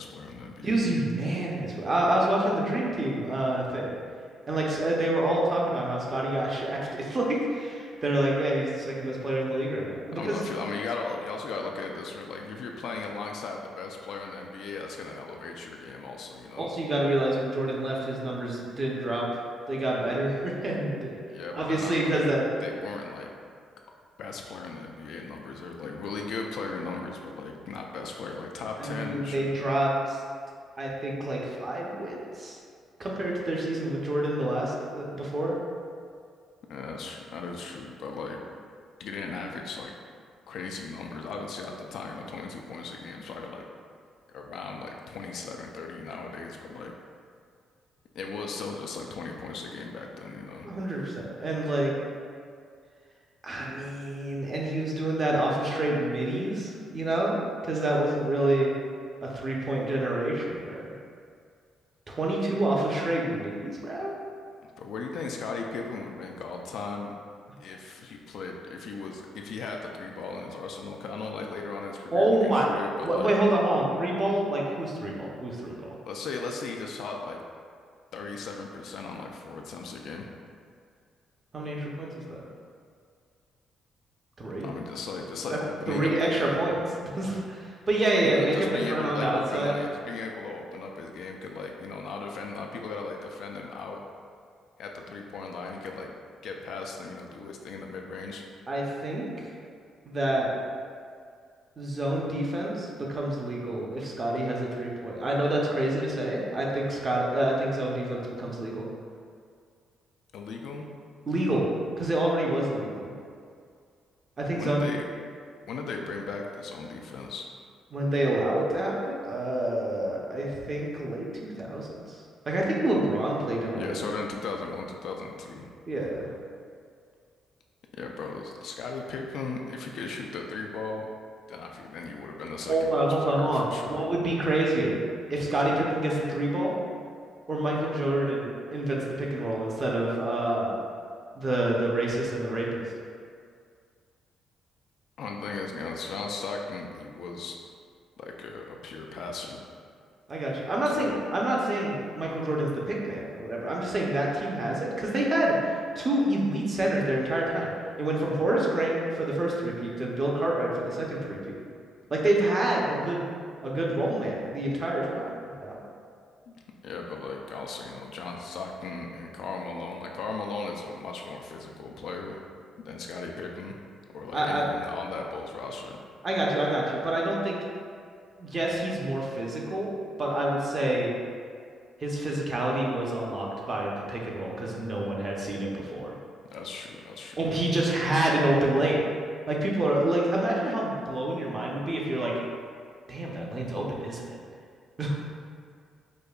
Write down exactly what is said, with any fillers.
where I'm gonna be. It was unanimous. I, I was watching the Dream Team uh, thing, and like they were all talking about how Scotty Gosh actually like they're like, yeah, he's like the best player in the league right now. Because, I mean, you gotta you also gotta look at it this way. Like if you're playing alongside the best player in the N B A, that's gonna elevate your game also. You know? Also, you gotta realize when Jordan left, his numbers did drop. They got better. and yeah, obviously because that they weren't like best player in the N B A numbers. They're like really good player numbers, but like not best player, like top ten. They dropped, I think, like five wins compared to their season with Jordan the last uh, before. Yeah, that's that is true, but like you didn't average like crazy numbers. Obviously at the time, like twenty-two points a game, so I got like around like twenty-seven, thirty nowadays, but like it was still just like twenty points a game back then, you know. one hundred percent. And like, I mean, and he was doing that off of straight middies, you know, because that wasn't really a three-point generation. twenty-two off of straight middies, bro. But what do you think Scottie Pippen would make all time if he played, if he was, if he had the three ball in his arsenal? Kind of like later on in his career. Oh my! Career, wait, like, wait, hold on, hold on. Three ball? Like who's three ball? Who's three ball? Let's say, let's say he just shot like thirty-seven percent on like four attempts a game. How many extra points is that? Three. I mean, just like, just like three extra points. But yeah, yeah, yeah. Just being able to like, being able to open up his game could like, you know, not defend. Not people gotta like defend him out at the three point line. He could like get past them and do his thing in the mid range. I think that zone defense becomes legal if Scottie has a three point. I know that's crazy to say. I think Scott. Uh, I think zone defense becomes legal. Illegal? Legal, because it already was legal. I think when zone. Did they, when did they bring back the zone defense? When they allowed that, uh, I think late two thousands. Like I think LeBron played on it. Yeah, so then two thousand one, two thousand two. Yeah. Yeah, bro. Scottie Pippen, if he could shoot the three ball, then I think then he would have been the second. Hold on, hold on, hold on. What would be crazier if Scottie Pippen gets the three ball, or Michael Jordan invents the pick and roll instead of uh, the the racist and the rapist? One thing is, you know, John Stockton was like a, a pure passer. I got you. I'm not saying I'm not saying Michael Jordan's the pick man or whatever. I'm just saying that team has it because they had two elite centers their entire time. It went from Horace Grant for the first three-peat to Bill Cartwright for the second three-peat. Like they've had a good a good role man the entire time. Yeah, but like also, you know, John Stockton and Karl Malone. Like Karl Malone is a much more physical player than Scottie Pippen or like I, I, on that Bulls roster. I got you, I got you. But I don't think. Yes, he's more physical, but I would say his physicality was unlocked by the pick and roll because no one had seen it before. That's true, that's true. And he just had an open lane. Like, people are like, imagine how blown your mind would be if you're like, damn, that lane's open, isn't it?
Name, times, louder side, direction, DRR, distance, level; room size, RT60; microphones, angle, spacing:
voice 1, 0.0-0.8 10.2-16.7 21.3-22.2 22.6-23.3 24.2-29.6 36.7-38.4 39.0-39.9 40.5-43.7 44.3-46.9 48.1-50.7 64.6-67.2 67.6-73.3 76.1-77.4 78.1-80.3 84.6-86.6 88.2-94.0 94.8-96.1 96.4-98.4 110.3-110.8 114.5-115.1 115.7-117.5 123.7-125.7 128.0-131.1 131.5-134.0 145.2-147.5 148.2-149.6 150.9-151.2 166.5-166.6 166.8-172.4 172.8-173.8 174.1-176.0 186.5-187.5, left 4 dB, 75° left, 1 dB, 0.3 m, -37 dB
voice 2, 0.6-3.9 4.5-10.4 16.6-19.2 19.7-21.2 21.5-22.5 28.8-30.2 30.8-32.6 33.0-35.5 50.6-51.9 53.4-58.7 59.2-60.8 62.1-64.2 72.1-72.7 73.0-75.9 81.5-82.4 84.4-84.7 85.9-86.8 87.0-89.7 98.7-99.5 100.1-100.5 101.8-108.9 111.3-111.7 112.0-113.1 114.4-114.8 117.9-122.2 122.5-124.0 125.9-126.3 132.7-135.0 135.3-136.8 137.5-140.8 141.3-142.8 150.3-161.6 162.1-163.2 163.6-165.8 174.3-174.7 176.2-177.6 178.4-181.1 182.0-186.2 187.4-189.0 189.5-192.3 193.1-194.3 195.0-195.1, right 1 dB, 35° right, -3 dB, 0.7 m, -28 dB
5.0 x 2.2 x 2.3 m, 2.2 s
cardioid pair, 90°, 0 cm